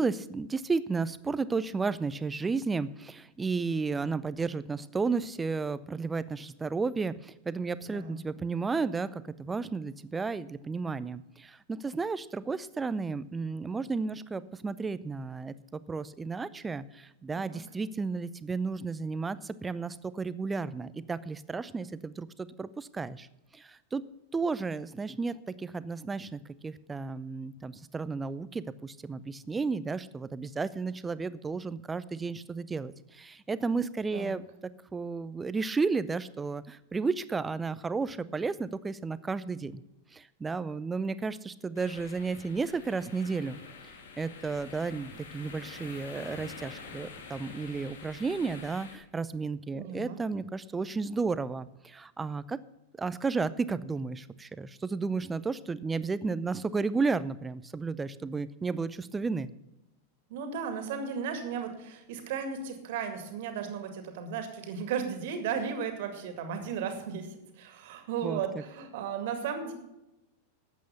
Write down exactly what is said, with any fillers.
С Действительно, спорт- это очень важная часть жизни, и она поддерживает нас в тонусе, продлевает наше здоровье. Поэтому я абсолютно тебя понимаю, да, как это важно для тебя и для понимания. Но ты знаешь, с другой стороны, м, можно немножко посмотреть на этот вопрос иначе. Да, действительно ли тебе нужно заниматься прям настолько регулярно? И так ли страшно, если ты вдруг что-то пропускаешь? Тут тоже, знаешь, нет таких однозначных каких-то, м, там со стороны науки, допустим, объяснений, да, что вот обязательно человек должен каждый день что-то делать. Это мы скорее Так. так э, решили, да, что привычка, она хорошая, полезная, только если она каждый день. Да, в- но мне кажется, что даже занятия несколько раз в неделю, это, да, н- такие небольшие э, растяжки там или упражнения, да, разминки, это, мне Так. кажется, очень здорово. А как а скажи, а ты как думаешь вообще? Что ты думаешь на то, что не обязательно настолько регулярно прям соблюдать, чтобы не было чувства вины? Ну да, на самом деле, знаешь, у меня вот из крайности в крайность. У меня должно быть это там, знаешь, чуть ли не каждый день, да, либо это вообще там один раз в месяц. Вот Вот. как. А, на самом деле.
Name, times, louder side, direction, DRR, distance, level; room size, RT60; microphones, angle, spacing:
voice 1, 0.0-23.3 23.5-24.0 24.3-34.4 34.9-39.8 40.1-43.6 44.2-52.6 53.0-59.5 68.2-68.4, right 4 dB, 15° right, 17 dB, 0.6 m, -33 dB
voice 2, 7.8-8.2 17.4-17.6 34.1-34.4 49.7-50.2 60.3-69.7, right 6 dB, 50° right, 7 dB, 2.2 m, -35 dB
sound 1, 41.8-49.0, left 4 dB, 60° left, 1.9 m, -47 dB
12.5 x 8.4 x 6.8 m, 0.94 s
figure-of-eight pair, 90°, 0 cm